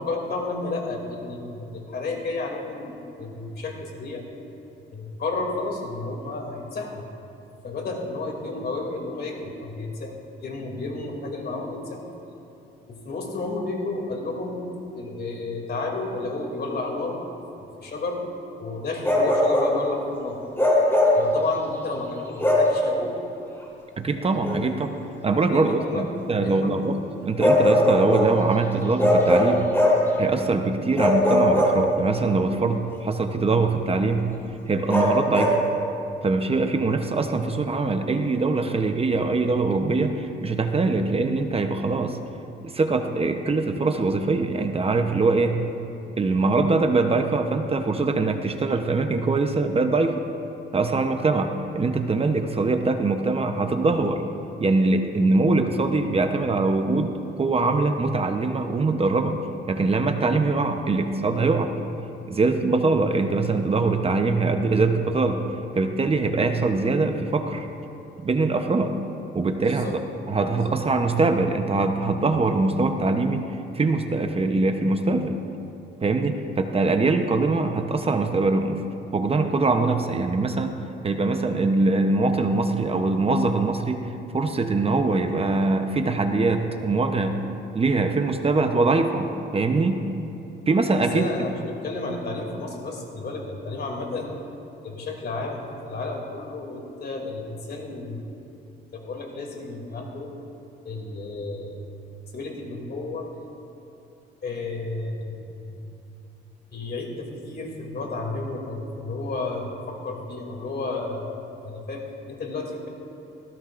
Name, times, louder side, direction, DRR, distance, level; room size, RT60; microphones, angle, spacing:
voice 1, 0.0-2.9 3.2-4.2 4.9-7.0 7.6-12.0 12.9-14.6 14.9-17.2 17.8-18.2 18.6-20.4 20.8-20.9 21.1-23.2 25.5-26.1 26.4-26.8 69.6-70.0 70.5-70.8 91.1-94.3 94.8-98.2 98.9-100.3 100.8-101.8 102.3-103.3 104.4-105.8 106.7-111.4 111.6-112.0 112.3-112.9, left 3 dB, 55° left, 1 dB, 2.7 m, -32 dB
Bark, 19.0-19.8 20.6-21.3 22.4-22.8 24.4-24.6 27.4-28.4 29.0-30.1 30.9-32.2 34.9-35.6, left 1 dB, 10° left, 3.6 m, -20 dB
voice 2, 24.0-24.9 25.2-27.0 27.2-29.6 30.2-34.3 34.7-35.6 36.2-42.2 42.6-45.6 46.2-50.1 50.7-54.2 54.6-59.4 59.7-61.7 62.3-65.4 65.7-67.7 68.2-68.9 69.3-70.0 70.3-73.4 73.7-75.4 76.0-78.8 79.1-80.7 81.0-84.0 84.3-87.4 87.7-90.0 90.7-91.3, right 3 dB, 30° right, 5 dB, 0.8 m, -23 dB
19.0 x 15.5 x 2.6 m, 2.9 s
cardioid pair, 90°, 20 cm